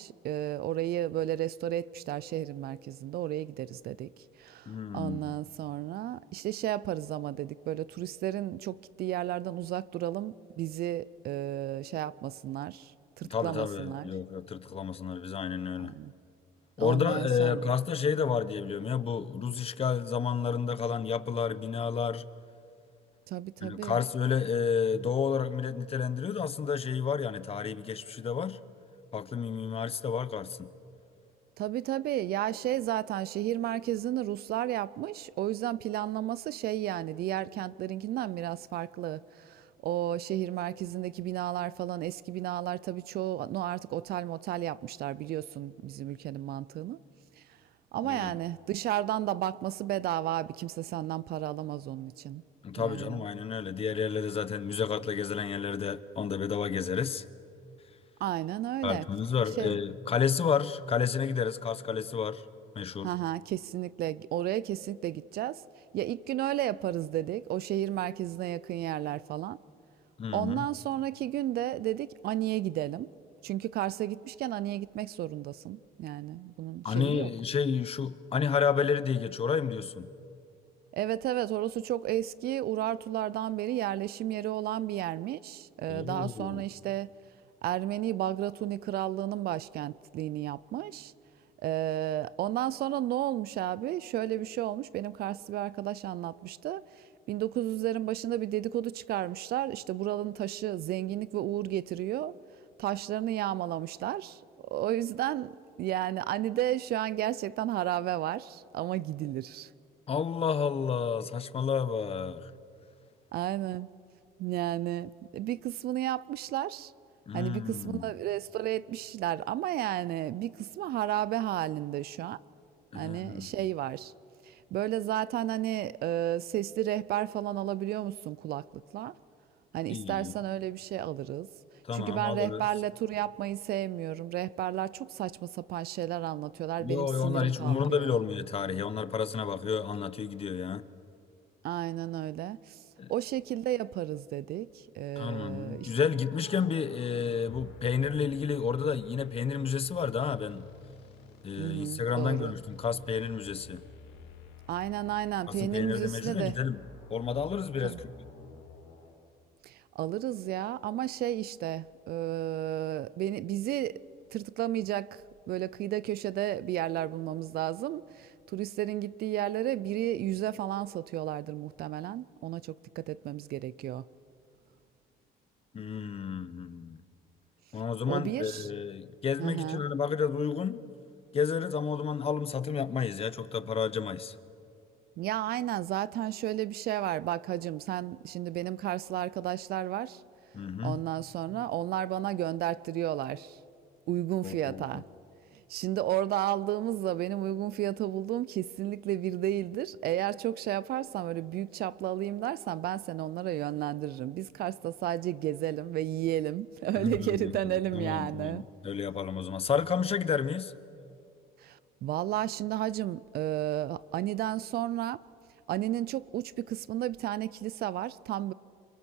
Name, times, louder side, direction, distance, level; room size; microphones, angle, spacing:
voice 1, 0.0-4.1 4.4-12.9 13.2-14.1 15.8-16.1 16.8-17.6 23.3-24.0 31.6-47.0 47.9-52.4 52.8-53.2 58.2-59.0 59.6-59.8 63.0-65.6 65.9-69.6 70.3-73.1 73.4-77.3 80.9-87.1 87.6-91.1 91.6-96.8 97.3-102.3 102.8-105.5 105.8-109.7 113.3-113.9 114.4-116.9 117.3-122.4 122.9-124.1 124.5-129.1 129.7-131.5 131.9-138.1 141.6-142.8 143.1-145.9 151.6-152.5 154.7-156.6 157.8-158.0 159.6-164.0 164.3-165.2 165.5-174.1 178.1-178.7 179.4-179.8 185.2-190.2 190.8-193.6 194.1-195.0 195.7-208.7 211.6-215.2 215.7-218.5, right 13 dB, 65° right, 0.6 m, -32 dB
voice 2, 4.7-5.3 13.2-15.9 16.8-22.3 23.6-28.6 29.1-30.7 48.0-48.4 52.6-57.2 58.8-62.4 62.7-63.1 70.2-70.7 76.8-80.1 85.9-86.6 110.1-112.5 117.3-118.1 122.9-123.5 129.9-130.3 131.9-132.7 136.8-140.9 143.0-143.1 145.2-150.7 151.4-153.8 155.5-156.8 157.1-158.1 175.7-177.0 177.7-180.9 181.3-184.4 190.5-191.0 194.4-195.0 207.0-207.6 207.9-210.8, left 6 dB, 35° left, 0.9 m, -31 dB
sound 1, 145.3-159.1, left 4 dB, 85° left, 5.6 m, -51 dB
28.5 x 26.0 x 6.4 m
cardioid pair, 110°, 17 cm